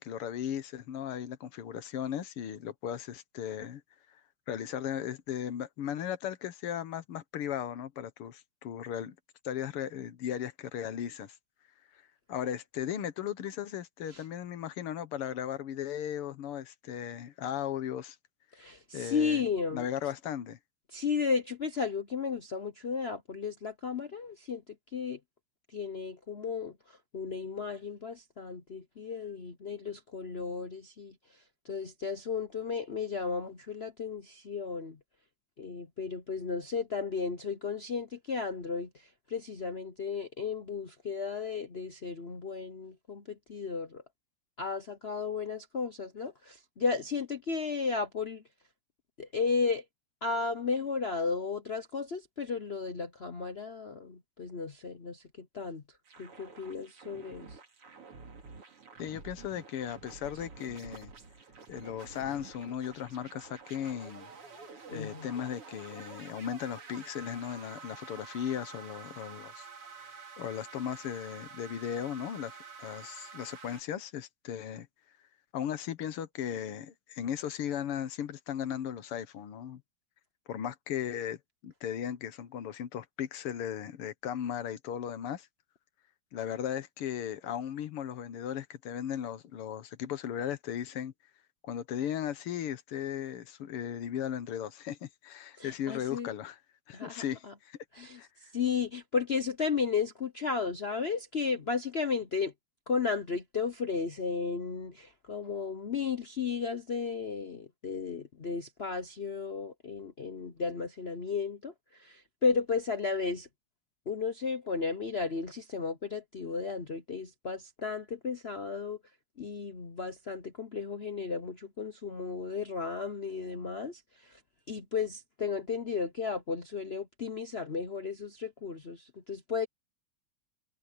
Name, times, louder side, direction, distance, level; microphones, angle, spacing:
voice 1, 0.0-3.8 4.5-9.2 9.4-11.4 11.9-12.0 12.3-18.2 18.6-19.4 19.7-20.6 59.0-61.1 61.7-64.3 64.9-69.7 70.0-74.9 75.5-79.8 80.5-81.4 81.6-85.5 86.3-91.1 91.6-96.6 96.9-97.8 98.2-98.5, left 9 dB, 80° left, 2.1 m, -37 dB
voice 2, 18.6-19.9 20.9-25.2 25.7-31.1 31.6-35.0 35.6-44.0 44.6-48.4 49.2-49.8 50.2-55.8 56.2-57.6 64.9-65.3 95.6-96.3 96.9-97.5 97.9-98.2 98.5-102.5 102.9-113.5 114.1-119.0 119.4-124.4 124.7-129.7, left 5 dB, 65° left, 0.6 m, -34 dB
sound 1, 56.1-73.8, right 5 dB, 85° right, 3.9 m, -49 dB
omnidirectional pair, 2.4 m